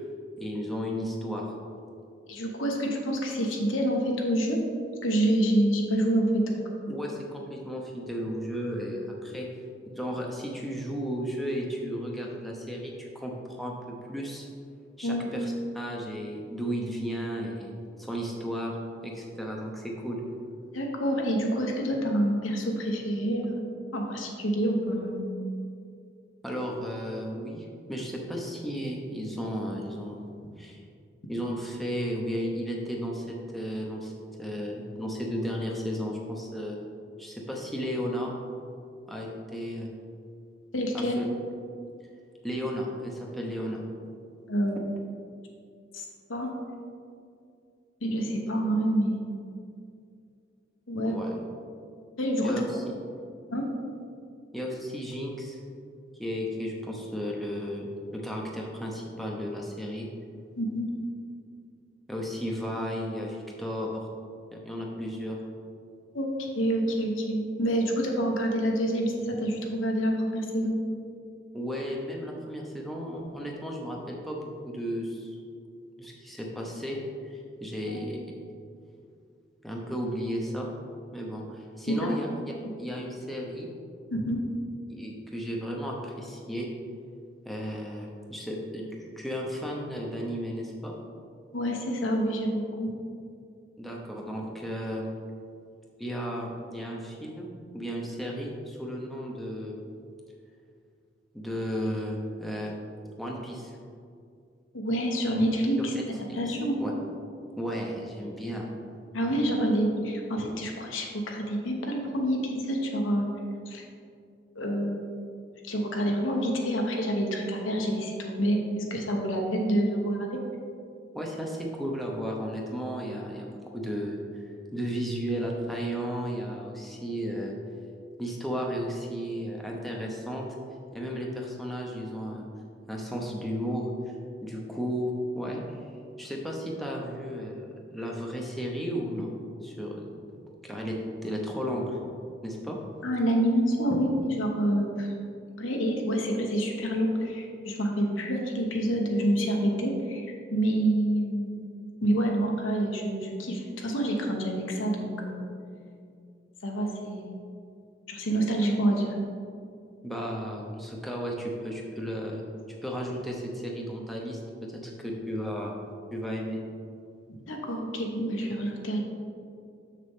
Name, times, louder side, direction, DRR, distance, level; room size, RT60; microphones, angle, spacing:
voice 1, 0.4-1.5 6.9-9.5 9.9-14.5 15.0-17.7 18.0-18.8 19.0-20.2 26.4-30.2 30.6-30.8 31.3-34.1 34.4-36.8 37.2-38.3 39.1-39.9 40.9-41.2 42.4-43.8 51.0-51.4 52.4-52.8 54.5-55.6 56.2-60.1 62.1-64.0 64.5-65.4 71.5-75.4 76.0-78.2 79.6-80.7 81.1-82.3 82.8-83.7 84.9-86.7 87.4-88.8 89.2-90.9 93.8-95.0 96.0-97.5 97.7-99.8 101.3-102.7 103.2-103.8 106.8-106.9 107.6-108.7 121.1-123.5 123.7-127.5 128.2-130.5 130.9-132.5 132.9-134.2 134.4-135.8 136.2-137.7 137.9-139.3 139.6-140.4 140.6-141.0 141.2-142.0 142.4-142.8 160.0-162.4 162.8-165.8 166.1-166.6, equal, ahead, -2 dB, 0.7 m, -34 dB
voice 2, 2.3-4.6 5.0-6.4 6.8-6.9 15.0-15.3 20.7-23.6 23.9-25.3 40.7-41.1 44.5-44.9 45.9-46.5 48.0-49.3 50.9-51.2 52.2-52.6 53.5-53.6 60.6-60.9 66.1-70.8 77.9-78.0 81.9-82.2 84.1-84.4 91.5-92.9 104.7-105.9 106.3-106.7 109.1-113.3 113.7-113.8 114.5-115.2 115.6-120.4 143.0-144.1 144.4-145.1 145.6-150.2 150.5-151.7 152.0-155.5 156.6-157.3 158.1-159.1 167.5-169.0, right 1 dB, 90° left, 1 dB, 1.1 m, -27 dB
6.8 x 6.5 x 3.6 m, 2.4 s
head